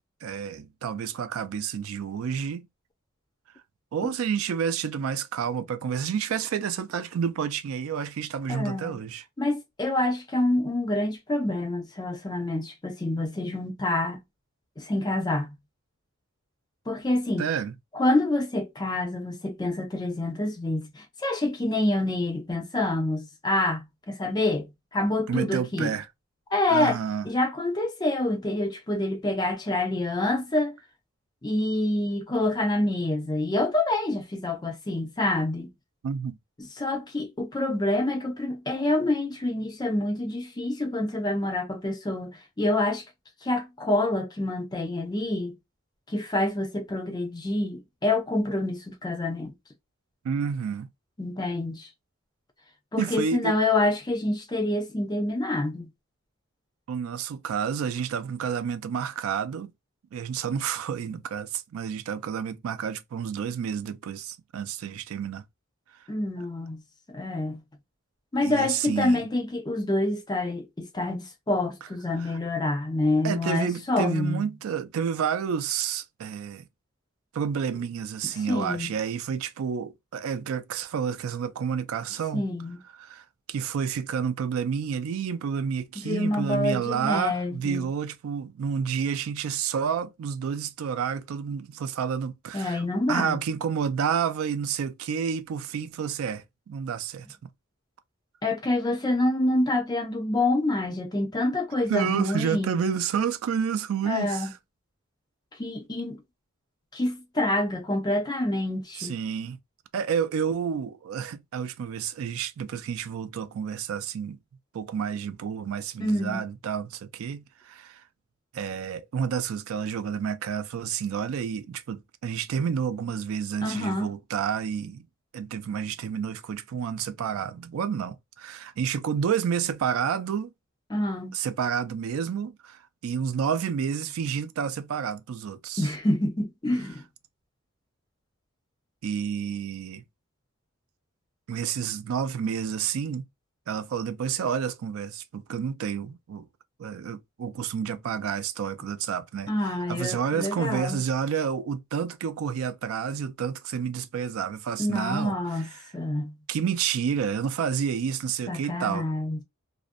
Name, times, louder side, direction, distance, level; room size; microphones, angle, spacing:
voice 1, 0.2-2.7 3.9-9.2 17.4-17.7 25.3-26.1 26.7-27.2 36.0-36.4 50.2-50.9 53.0-53.6 56.9-59.7 60.1-65.4 68.4-69.2 73.2-76.7 77.3-82.4 83.0-92.8 93.1-97.3 101.9-104.5 109.0-109.6 109.9-114.4 114.7-118.0 118.5-125.1 125.3-130.5 131.3-135.9 139.0-140.0 141.5-143.2 143.7-146.5 146.8-155.8 156.5-159.0, right 7 dB, 80° right, 0.3 m, -30 dB
voice 2, 8.5-9.0 9.4-14.2 14.8-15.5 16.9-17.5 17.9-25.9 26.5-27.0 27.3-30.8 31.4-35.7 36.6-43.0 43.4-45.6 46.1-49.5 51.2-51.9 52.9-55.9 66.1-66.8 67.1-67.6 68.3-74.4 78.5-78.9 82.3-82.8 86.0-87.9 92.5-93.4 98.4-102.8 104.0-104.5 105.6-106.2 106.9-109.1 116.0-116.4 123.6-124.1 130.9-131.3 135.8-137.0 149.5-151.0 154.8-155.7 155.9-156.3 158.5-159.4, left 2 dB, 20° left, 0.5 m, -27 dB
2.5 x 2.1 x 2.5 m
head